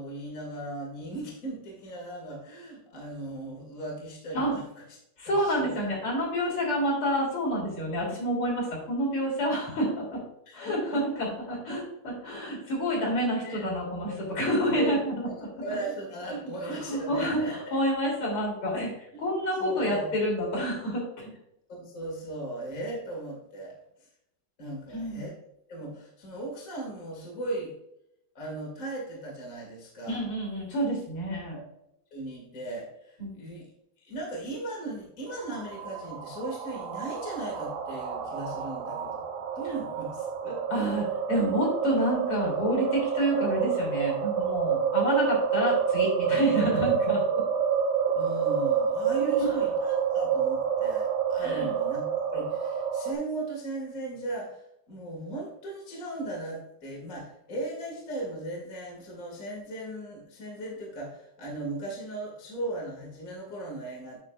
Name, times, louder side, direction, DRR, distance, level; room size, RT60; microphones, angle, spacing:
voice 1, 0.0-4.8 5.4-5.7 10.4-11.0 13.4-13.6 14.7-15.3 15.6-17.5 19.6-20.1 21.7-23.7 24.6-25.4 25.7-27.7 28.3-30.2 31.5-31.6 32.1-33.7 34.0-39.2 39.5-40.6 46.6-46.7 47.3-47.7 48.1-64.2, right 2 dB, 65° left, -2 dB, 0.8 m, -37 dB
voice 2, 5.2-10.2 10.5-15.3 15.7-15.8 16.6-21.3 24.9-25.3 30.1-31.6 33.2-33.4 39.6-39.7 40.7-47.2 49.2-49.6 51.4-51.7, equal, 35° left, -3 dB, 3.3 m, -28 dB
sound 1, 35.3-53.1, right 7 dB, 75° right, 2.8 m, -28 dB
10.5 x 6.5 x 2.5 m, 0.79 s
omnidirectional pair, 5.4 m